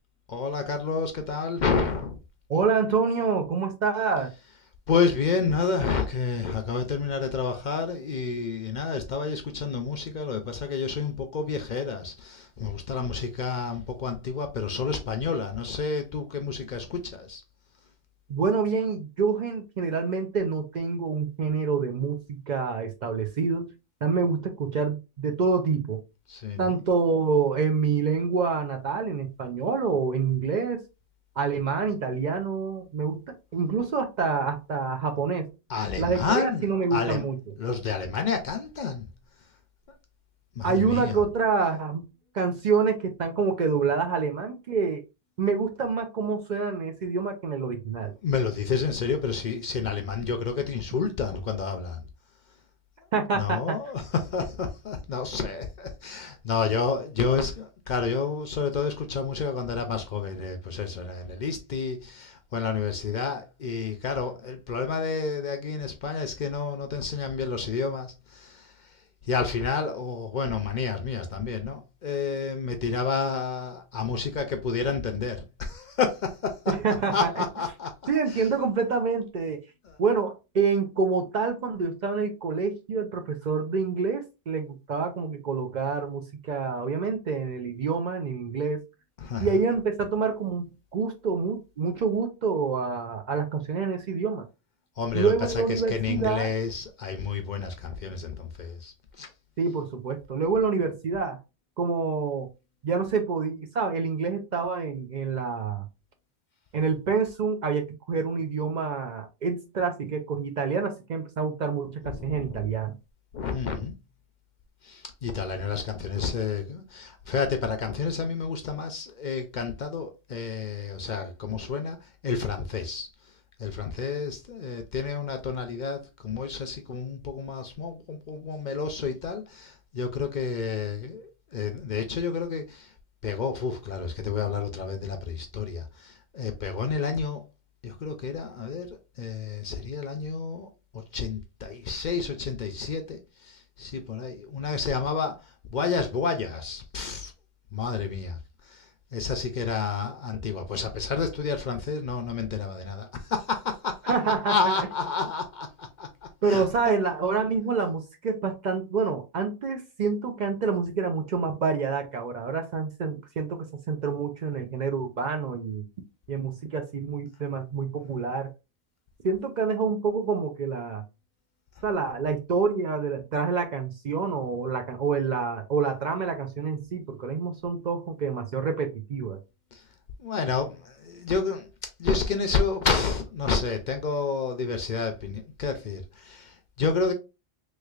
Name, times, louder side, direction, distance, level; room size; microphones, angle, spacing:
voice 1, 0.3-2.2 4.9-17.4 26.3-26.8 35.7-37.2 37.6-39.1 40.6-41.2 48.2-52.1 53.3-68.9 69.2-76.7 77.1-77.9 78.3-78.5 79.8-80.0 89.2-89.6 95.0-99.3 112.0-112.7 113.3-113.9 114.8-123.1 123.6-132.9 133.2-137.4 137.8-147.3 147.7-154.1 154.5-156.1 156.5-157.0 171.8-171.9 179.7-179.8 180.2-181.7 182.0-187.1, left 5 dB, 60° left, 0.6 m, -30 dB
voice 2, 2.5-4.3 18.3-23.7 24.0-26.0 26.6-30.8 31.4-35.5 36.0-37.4 40.6-42.1 42.3-45.0 45.4-48.1 53.1-53.8 76.7-77.4 78.1-79.6 80.0-88.8 89.4-94.5 95.1-96.5 99.6-101.4 101.8-102.5 102.8-105.8 106.7-112.9 154.0-154.6 156.4-165.8 166.3-168.5 169.2-171.0 171.8-179.4, right 5 dB, 55° right, 0.6 m, -27 dB
3.2 x 3.1 x 2.3 m
omnidirectional pair, 1.1 m